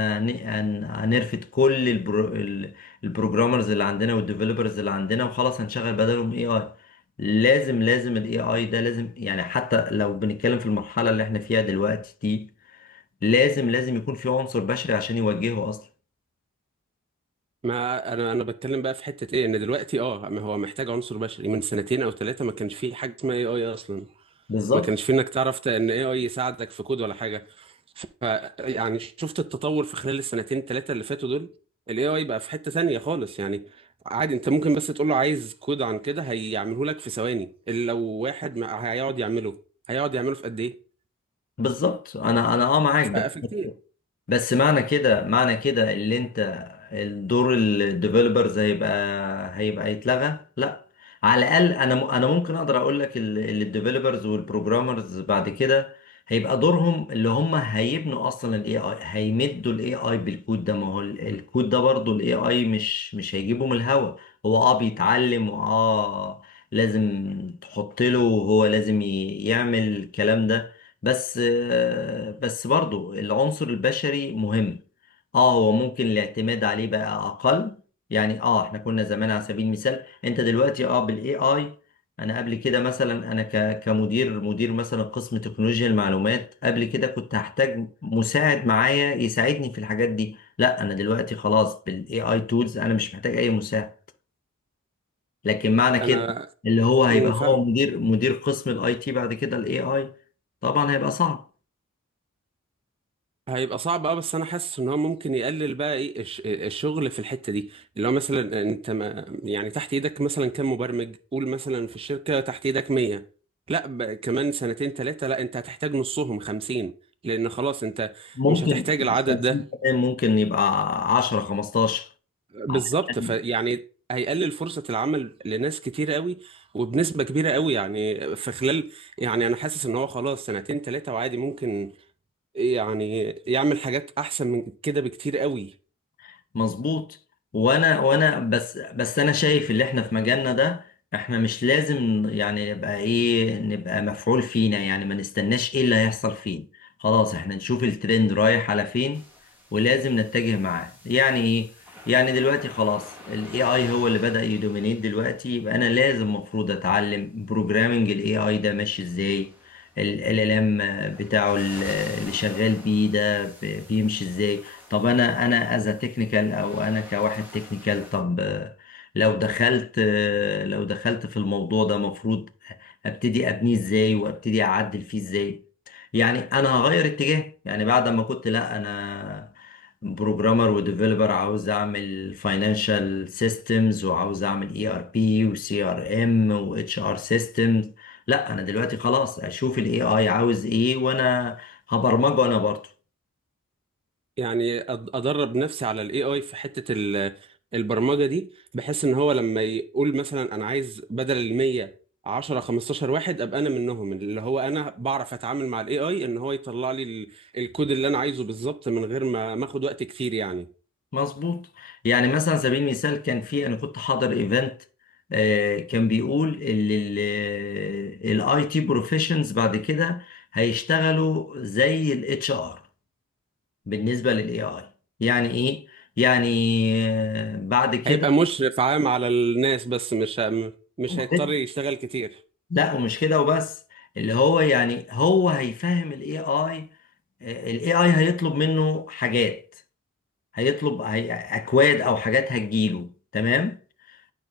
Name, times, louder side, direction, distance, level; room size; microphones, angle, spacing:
voice 1, 0.0-6.7 7.2-12.5 13.2-15.8 24.5-24.9 41.6-43.3 43.6-43.7 44.3-55.9 56.3-66.4 66.7-70.7 71.0-74.8 75.3-77.8 78.1-81.7 82.2-93.9 95.4-96.2 96.6-100.1 100.6-101.4 118.4-118.9 119.3-122.1 122.7-122.8 123.2-123.3 136.2-137.2 137.5-140.8 141.1-146.7 147.0-149.2 149.7-151.7 152.1-175.6 175.9-179.8 180.0-192.8 211.1-214.8 215.3-222.8 223.9-224.9 225.2-225.8 226.2-228.3 231.1-231.5 232.7-233.7 234.2-236.9 237.4-239.6 240.5-243.8, left 5 dB, 40° left, 0.4 m, -23 dB
voice 2, 17.6-24.1 24.7-27.7 28.0-31.5 31.9-33.6 34.1-39.6 39.9-40.7 43.1-43.7 96.0-96.5 97.1-97.6 103.5-113.2 113.7-116.9 117.2-119.6 122.5-123.8 124.1-131.9 132.5-135.7 194.4-197.4 197.7-198.5 198.7-201.9 202.3-210.6 228.1-230.7 231.0-232.3, right 4 dB, 25° right, 0.3 m, -26 dB
sound 1, 149.1-168.2, left 1 dB, 10° right, 0.8 m, -47 dB
11.0 x 4.0 x 2.5 m
head